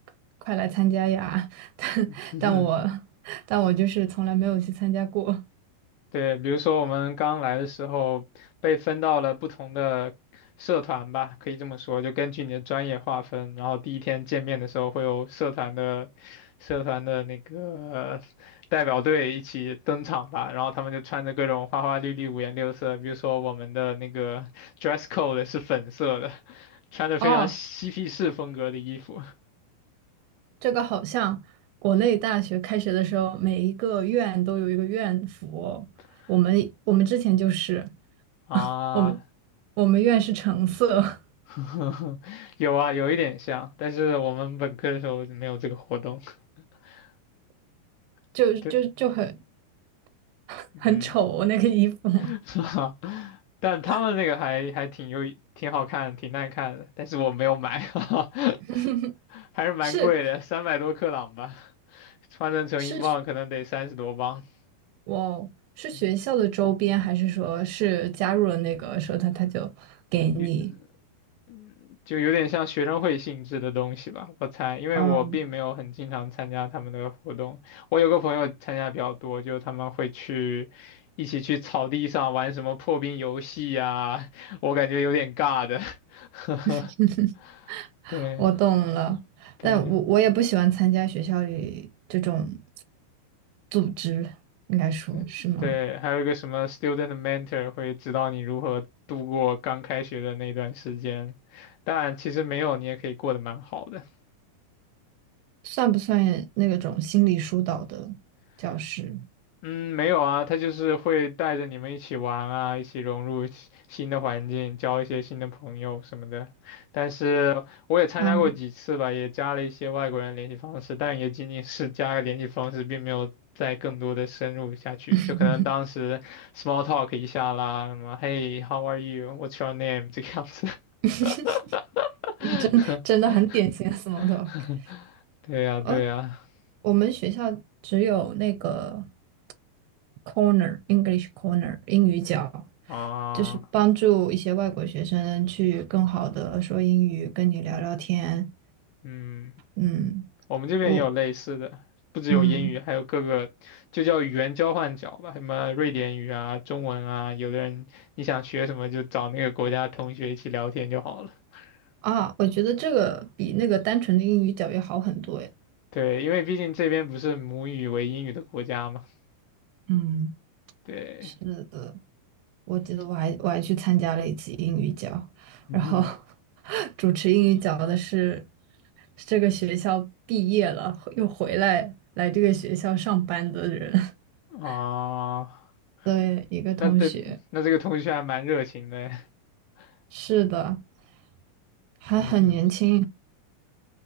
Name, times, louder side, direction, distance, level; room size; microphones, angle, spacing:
voice 1, 0.5-5.4 27.2-27.5 30.6-31.4 31.8-35.9 36.3-37.9 38.5-38.7 38.9-39.2 39.8-41.2 48.4-49.4 50.5-52.3 53.9-54.0 58.8-59.1 59.8-60.1 62.8-63.1 65.1-65.5 65.8-69.9 70.1-70.7 75.0-75.4 86.7-87.3 87.7-92.6 93.7-94.3 94.7-95.8 105.6-108.2 108.6-109.2 118.2-118.5 125.1-125.7 131.0-131.4 132.5-134.5 135.9-136.0 136.8-139.1 140.3-142.6 143.3-148.5 149.8-150.3 150.8-151.0 152.3-152.7 162.0-165.5 169.9-170.4 171.2-171.9 172.7-176.2 176.7-178.4 179.3-184.1 184.7-184.8 186.1-187.4 190.1-190.8 192.0-193.1, right 13 dB, 85° right, 2.4 m, -24 dB
voice 2, 2.3-2.7 6.1-29.3 38.5-39.1 41.5-46.4 46.8-47.1 50.7-51.0 52.2-58.9 59.3-62.1 62.4-64.4 65.9-66.0 71.5-71.7 72.1-86.9 88.1-88.5 89.6-90.0 95.1-95.2 95.6-104.0 109.6-123.3 123.6-125.1 125.4-130.8 131.3-133.0 133.3-133.6 134.2-135.2 135.5-136.4 142.9-143.6 149.0-149.5 150.5-151.8 152.1-161.7 165.9-169.0 170.9-171.3 175.7-176.1 184.5-185.6 186.8-189.2 189.8-189.9 192.2-192.5, left 9 dB, 80° left, 2.0 m, -28 dB
5.5 x 2.6 x 2.8 m
omnidirectional pair, 4.2 m